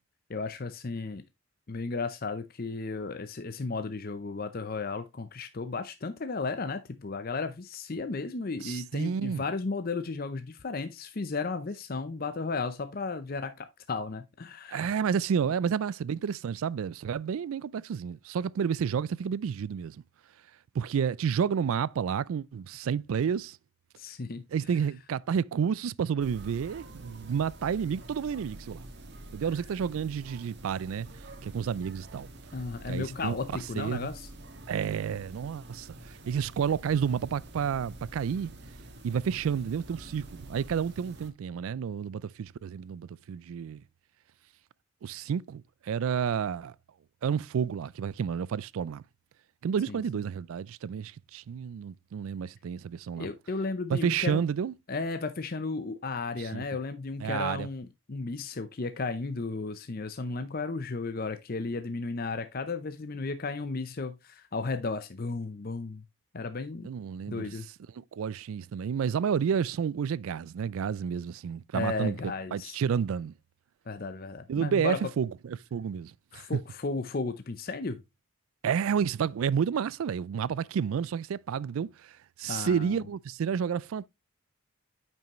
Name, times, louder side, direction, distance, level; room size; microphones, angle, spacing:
voice 1, 0.3-1.2 1.7-15.0 24.0-24.4 32.5-34.3 49.9-50.0 53.2-54.4 54.9-66.0 66.3-66.9 67.3-67.7 71.7-72.8 73.9-75.0 76.3-78.0 82.5-83.0, left 3 dB, 45° left, 0.6 m, -34 dB
voice 2, 8.6-9.4 14.7-20.0 20.7-23.6 24.5-28.8 29.3-31.1 31.4-32.3 32.9-33.3 33.8-34.1 34.7-38.5 39.0-43.8 45.0-46.7 47.2-49.0 49.6-53.3 53.9-54.7 56.4-56.6 57.2-57.7 66.8-67.5 68.0-72.2 72.5-73.3 74.5-76.5 78.6-84.1, right 7 dB, 70° right, 0.3 m, -30 dB
sound 1, 26.2-41.3, right 1 dB, 50° right, 1.3 m, -47 dB
8.9 x 5.5 x 3.0 m
head